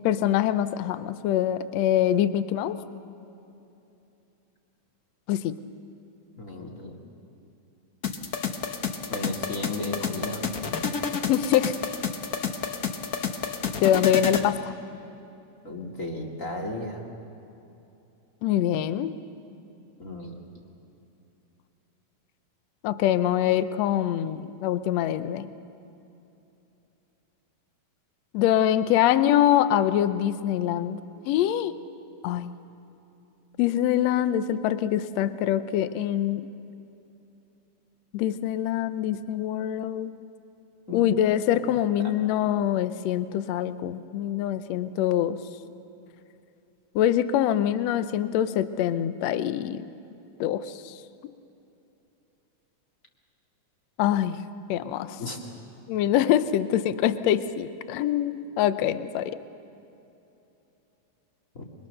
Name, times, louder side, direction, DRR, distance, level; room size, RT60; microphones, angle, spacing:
voice 1, 0.0-2.8 5.3-5.5 11.1-11.7 13.8-14.7 18.4-19.1 22.8-25.5 28.3-31.0 31.3-31.7 32.2-32.5 33.6-36.5 38.1-40.1 40.9-45.4 47.0-49.8 50.4-51.0 54.0-54.4 54.7-55.2 55.9-59.4, left 11 dB, 70° left, 12 dB, 1.8 m, -24 dB
voice 2, 6.4-7.0 9.1-10.4 15.6-17.0 20.0-20.3 40.9-41.2 41.6-41.8 42.0-42.2 55.2-55.4 61.5-61.6, left 1 dB, 30° left, 0 dB, 2.4 m, -34 dB
sound 1, 8.0-14.5, left 6 dB, 90° left, 0.8 m, -30 dB
29.0 x 23.0 x 6.6 m, 2.9 s
omnidirectional pair, 3.5 m